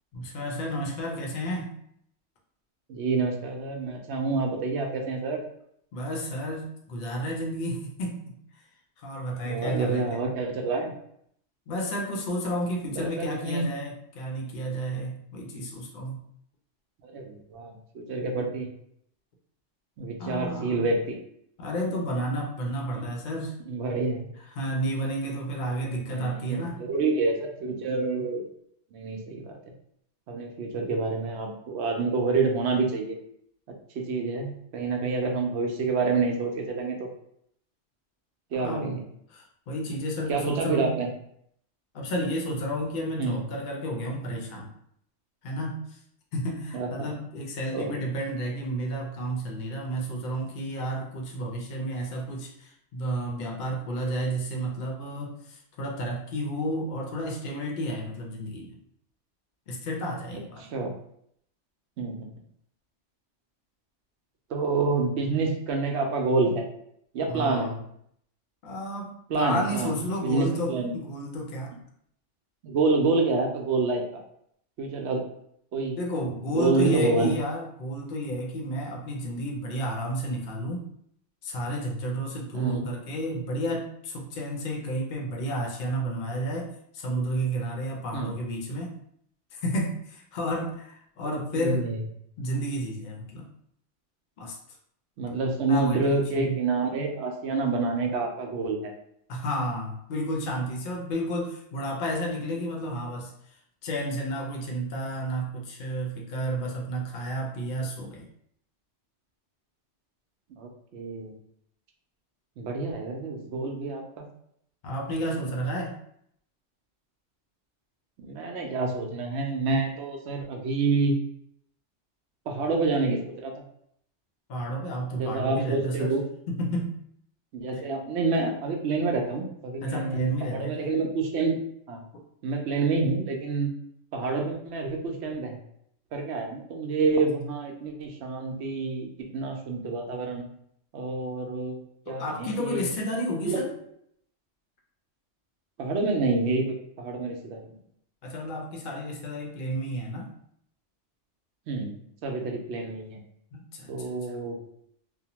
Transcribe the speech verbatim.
नमस्कार सर। नमस्कार, कैसे हैं? जी नमस्कार सर। मैं अच्छा हूँ। आप बताइए, आप कैसे हैं सर? बस सर, गुजार रहे जिंदगी। और बताएं, क्या बहुत कर रहे बढ़िया। थे? और क्या चल रहा है? बस सर, कुछ सोच रहा हूँ कि फ्यूचर बस में सर क्या कुछ किया नहीं। जाए, क्या नहीं किया जाए, वही चीज सोच रहा हूँ। अरे वाह, फ्यूचर के प्रति विचारशील हाँ। व्यक्ति। अरे तो बनाना बनना पड़ता है सर। बढ़िया है। हाँ, नहीं बनेंगे तो फिर आगे दिक्कत नहीं आती है ना। नहीं, जरूरी भी है सर फ्यूचर। नहीं नहीं, सही बात है। अपने फ्यूचर के बारे में आपको, आदमी को वरीड होना भी चाहिए। अच्छी चीज है। कहीं ना कहीं अगर हम भविष्य के बारे में नहीं सोच के चलेंगे तो क्या हाँ, करेंगे। वही चीजें सर, तो क्या सोचा सोच रहा फिर हूँ। आपने? अब सर ये सोच रहा हूँ कि अब मैं हम्म। जॉब कर करके हो गया हूँ परेशान, है ना। हाँ। मतलब एक सैलरी पे तो डिपेंड रह के मेरा काम चल नहीं रहा। मैं सोच रहा हूँ कि यार कुछ भविष्य में ऐसा कुछ ब- व्यापार खोला जाए जिससे मतलब थोड़ा तरक्की हो और थोड़ा स्टेबिलिटी आए, मतलब जिंदगी में स्थिरता आ जाए एक बार। अच्छा। हम्म हम्म। तो बिजनेस करने का आपका गोल है या प्लान है? हाँ। आ, प्लान है, प्लान ही प्लान सोच है, लो, बिजनेस गोल का तो प्लान। गोल तो क्या। गोल गोल क्या है आपका? गोल लाइफ का, फ्यूचर का कोई देखो, गोल तो गोल भी तो ये है होगा कि ना? यार, गोल तो ये है कि मैं अपनी जिंदगी बढ़िया आराम से निकालूं, सारे झंझटों से दूर हम्म। होकर के बढ़िया सुख चैन से कहीं पे बढ़िया आशियाना बनवाया जाए, समुद्र के किनारे या पहाड़ों हम्म। के बीच में। और और फिर ओके। जिंदगी जी जाए, मतलब मस्त, मतलब ना कोई समुद्र के टेंशन। किनारे आशियाना बनाने का आपका गोल है? हाँ, बिल्कुल शांति से, और बिल्कुल बुढ़ापा ऐसा निकले कि मतलब हाँ बस चैन से, ना कोई चिंता ना कुछ फिकर, बस अपना खाया पिया सो गए। ओके। बढ़िया है वैसे गोल भी आपका। आपने क्या सोच रखा है? मैंने क्या सोचना है, मैं तो सर अभी पहाड़ों पर जाने की सोच रहा था। पहाड़ों पे? आप तो जैसा पहाड़ों आप पे रहते हो सोचते सर। हो। जैसे आप नहीं, मैं अभी प्लेन में रहता हूँ, अभी अच्छा, मैं प्लेन में रहते पहाड़ों हैं में, क्या? लेकिन मैं कुछ टाइम। हाँ, मैं प्लेन में ही हूँ, लेकिन पहाड़ों पे मैं अभी कुछ टाइम रह करके आया हूँ, तो मुझे वहाँ इतनी शांति, इतना शुद्ध वातावरण, और तो क्या कहें आपकी तो कोई एक, रिश्तेदारी होगी मतलब सर। पहाड़ों में नहीं, मेरी कोई पहाड़ों में रिश्तेदारी नहीं। अच्छा, मतलब आपकी सारी रिश्तेदारी प्लेन में ही है ना। हम्म। सब इधर ही प्लेन में ही है। अच्छा अच्छा अच्छा। तो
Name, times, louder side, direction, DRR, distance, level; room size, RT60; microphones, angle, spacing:
voice 1, 0.1-1.8 5.9-8.7 9.0-10.0 11.7-16.2 20.2-20.9 21.6-23.6 24.5-26.8 38.6-39.0 39.3-40.9 41.9-44.7 45.4-46.0 46.3-58.8 59.7-60.7 67.3-67.8 68.6-71.7 76.0-80.9 81.4-89.0 89.5-91.9 92.4-93.5 94.4-94.6 95.7-96.6 99.3-103.3 103.8-108.3 114.8-116.0 124.5-126.1 126.5-127.0 127.7-127.8 129.8-130.9 142.1-143.7 148.2-150.3 153.5-154.1, equal, 55° left, 0 dB, 0.7 m, -31 dB
voice 2, 2.9-5.4 9.4-10.9 12.9-13.7 17.0-18.7 20.0-21.2 22.9-23.1 23.7-24.2 26.1-28.4 28.9-29.5 30.3-33.1 33.9-37.1 38.5-39.0 40.3-41.1 43.2-43.4 46.7-47.1 47.7-47.9 60.3-60.9 62.0-62.3 64.5-66.7 67.1-67.7 69.3-69.9 70.2-70.9 72.6-74.2 74.8-75.2 75.7-76.0 76.5-77.4 82.5-82.9 88.1-88.3 91.2-92.0 95.2-98.9 110.6-111.3 112.6-114.3 118.2-121.1 122.5-123.5 125.1-126.3 127.5-131.6 131.9-132.0 132.4-133.7 134.1-135.6 136.1-140.5 140.9-142.9 143.4-143.6 145.8-147.8 151.7-151.9 152.2-153.2 153.9-154.6, right 3 dB, 70° right, 2 dB, 0.8 m, -28 dB
2.7 x 2.1 x 2.9 m, 0.69 s
omnidirectional pair, 1.2 m